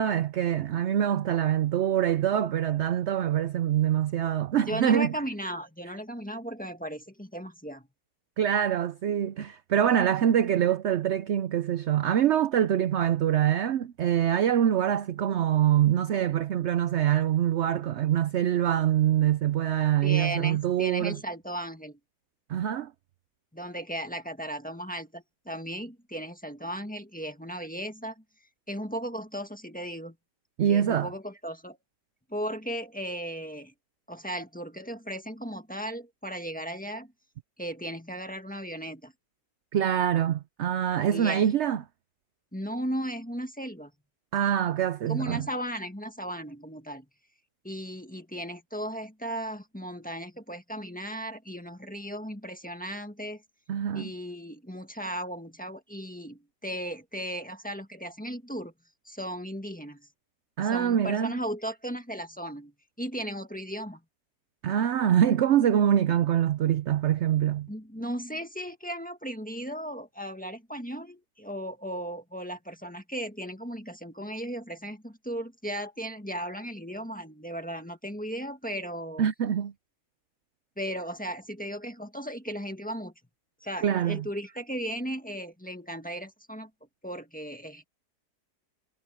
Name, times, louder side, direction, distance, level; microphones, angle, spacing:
voice 1, 0.0-5.1 8.4-21.2 22.5-22.9 30.6-31.1 39.7-41.8 44.3-45.5 53.7-54.1 60.6-61.4 64.6-67.7 79.2-79.7 83.8-84.2, right 10 dB, 65° right, 0.7 m, -25 dB
voice 2, 4.7-7.9 20.0-22.0 23.5-28.2 28.7-30.1 30.7-31.8 32.3-33.7 34.1-37.1 37.6-39.1 41.1-41.5 42.5-43.9 45.1-47.0 47.6-53.4 53.9-58.7 59.0-60.1 60.7-62.7 63.0-64.0 67.7-79.2 80.8-83.1 83.6-86.7 87.0-87.9, equal, 5° left, 1.6 m, -36 dB
omnidirectional pair, 1.7 m